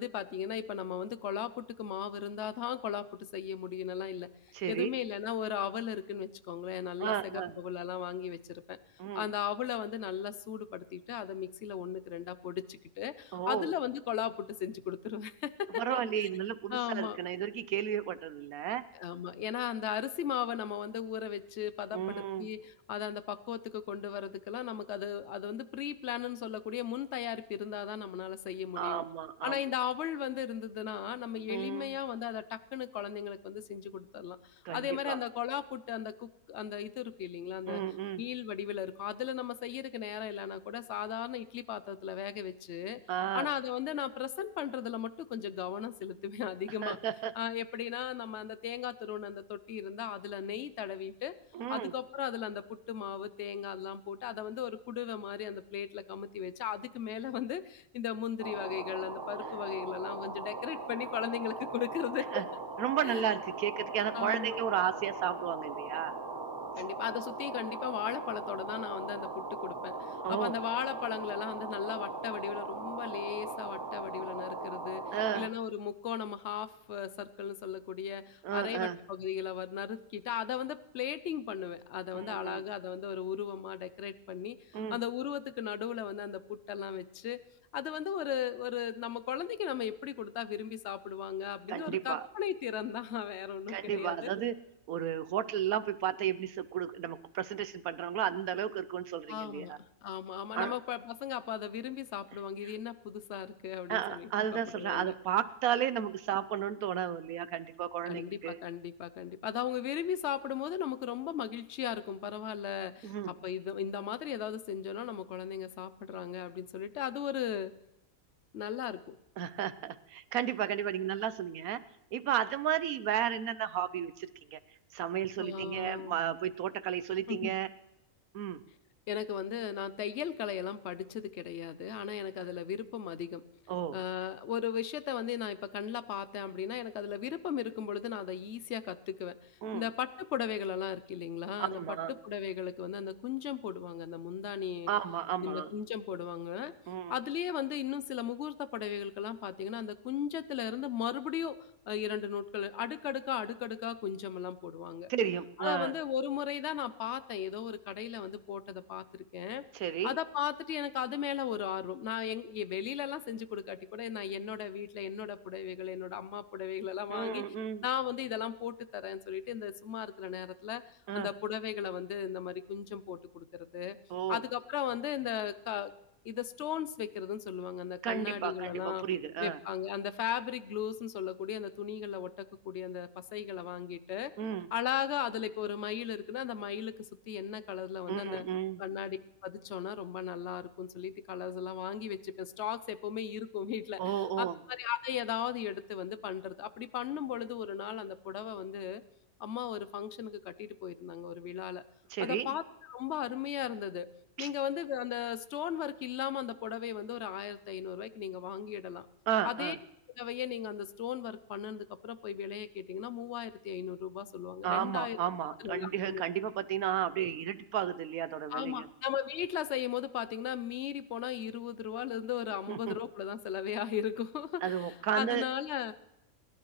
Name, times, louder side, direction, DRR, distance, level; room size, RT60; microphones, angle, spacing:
voice 1, 0.0-4.3 4.7-8.8 9.1-16.3 16.7-17.2 18.9-29.0 29.4-37.8 38.2-43.0 43.3-47.0 47.4-51.3 51.7-62.4 63.0-63.4 64.1-64.5 66.8-87.4 87.7-94.3 99.3-99.7 100.0-105.1 108.1-117.7 118.5-119.1 125.4-126.2 127.3-127.5 129.1-133.4 133.9-144.9 145.4-146.7 147.1-155.1 155.6-159.6 160.0-167.4 167.8-174.0 174.3-175.9 176.2-179.0 179.4-184.3 184.7-188.4 188.8-189.2 189.4-199.0 199.4-201.8 202.2-204.1 204.4-209.1 209.4-209.8 210.2-215.2 215.6-216.2 218.5-225.9, left 10 dB, 60° left, 14 dB, 0.9 m, -37 dB
voice 2, 4.5-4.9 7.0-7.5 9.0-9.3 13.3-13.7 15.8-18.8 21.9-22.5 28.8-29.6 31.4-31.9 34.6-35.2 37.7-38.2 43.1-43.5 46.8-47.3 51.5-51.9 62.3-62.4 62.8-66.1 70.2-70.6 75.1-75.5 78.4-79.0 82.1-82.6 84.7-85.0 91.7-92.3 93.7-94.6 94.9-99.8 100.5-100.7 103.9-108.6 113.0-113.3 119.4-121.8 122.1-124.6 124.9-127.7 128.3-128.6 133.7-134.0 139.6-139.9 141.6-142.1 144.9-145.7 146.9-147.1 155.1-155.9 159.7-160.2 167.1-167.8 171.1-171.3 174.1-174.4 178.0-179.6 184.4-184.7 188.1-188.8 194.0-194.6 202.1-202.5 204.4-204.5 209.3-209.7 214.6-218.9 222.7-223.0 224.6-225.4, right 10 dB, 80° right, 14 dB, 1.1 m, -33 dB
sound 1, 58.4-75.5, right 3 dB, 40° right, 0.3 m, -40 dB
19.5 x 11.5 x 3.1 m, 0.85 s
omnidirectional pair, 1.5 m